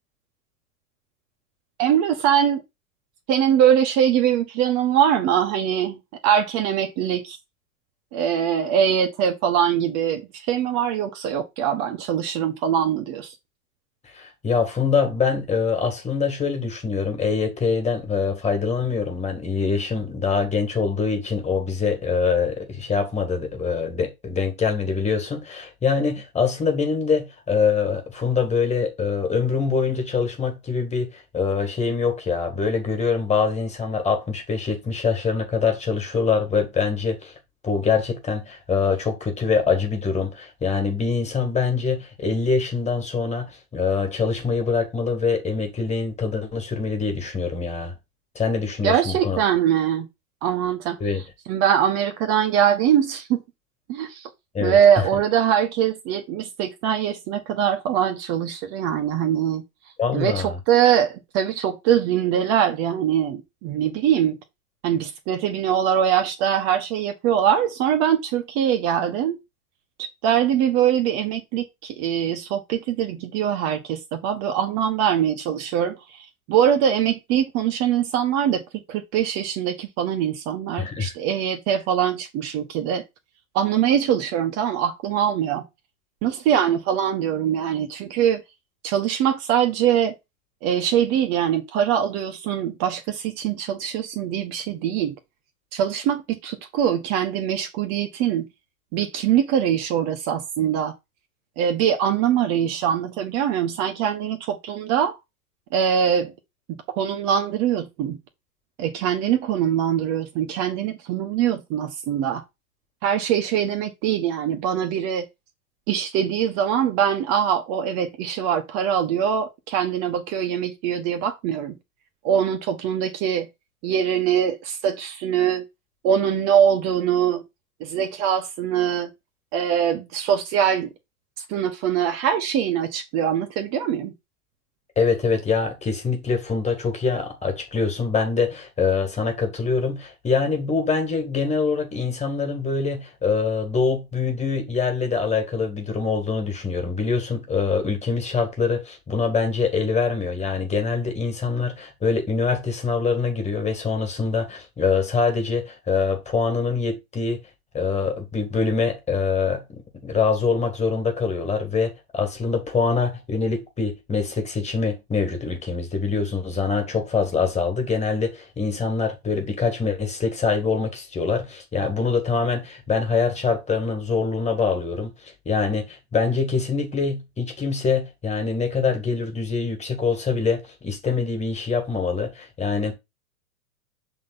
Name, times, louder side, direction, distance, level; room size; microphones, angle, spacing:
voice 1, 1.8-2.6 3.3-6.0 6.2-7.4 8.1-13.3 48.8-50.1 50.4-51.0 51.5-53.4 53.9-54.3 54.6-59.6 60.1-64.4 64.8-69.4 70.2-76.2 76.5-78.6 78.9-83.0 83.5-85.6 86.2-88.4 88.8-90.1 90.6-95.1 95.7-98.5 98.9-100.9 101.6-105.2 105.7-106.3 107.0-108.2 108.8-112.4 113.0-115.3 115.9-121.7 122.2-123.5 123.8-125.6 126.0-127.4 127.8-129.1 129.5-130.9 131.5-134.1, right 9 dB, 35° right, 1.2 m, -22 dB
voice 2, 14.1-37.3 37.6-47.9 48.4-49.4 51.0-51.2 54.5-55.1 60.0-60.6 80.8-81.1 135.0-157.4 157.7-183.0, left 5 dB, 15° left, 2.1 m, -24 dB
7.4 x 4.0 x 4.1 m
hypercardioid pair, 115°, 44 cm